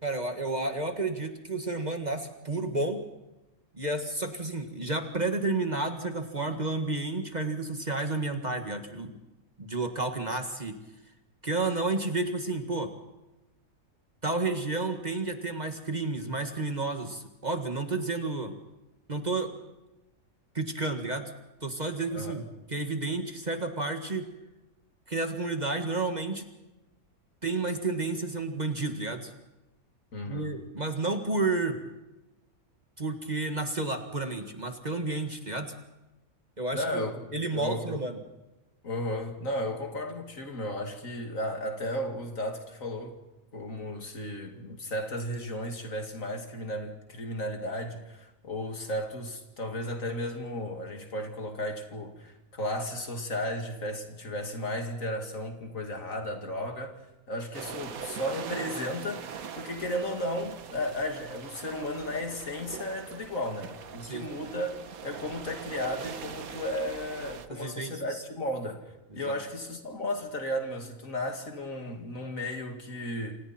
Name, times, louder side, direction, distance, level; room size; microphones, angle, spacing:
voice 1, 0.0-3.0 3.7-9.2 9.6-10.8 11.4-12.9 14.2-18.5 19.1-19.5 20.5-21.3 21.6-22.4 22.7-24.3 25.1-26.5 27.4-29.3 30.3-31.8 33.0-35.7 36.6-37.0 37.3-38.2 64.0-64.3 67.5-68.0 69.1-69.4, right 3 dB, 30° right, 1.8 m, -31 dB
voice 2, 22.1-22.4 30.1-30.6 36.7-38.0 38.8-43.2 43.5-57.0 57.3-73.4, left 1 dB, 60° left, 2.8 m, -34 dB
sound 1, 57.5-67.5, right 7 dB, 70° right, 1.6 m, -42 dB
29.0 x 26.0 x 4.4 m
omnidirectional pair, 1.6 m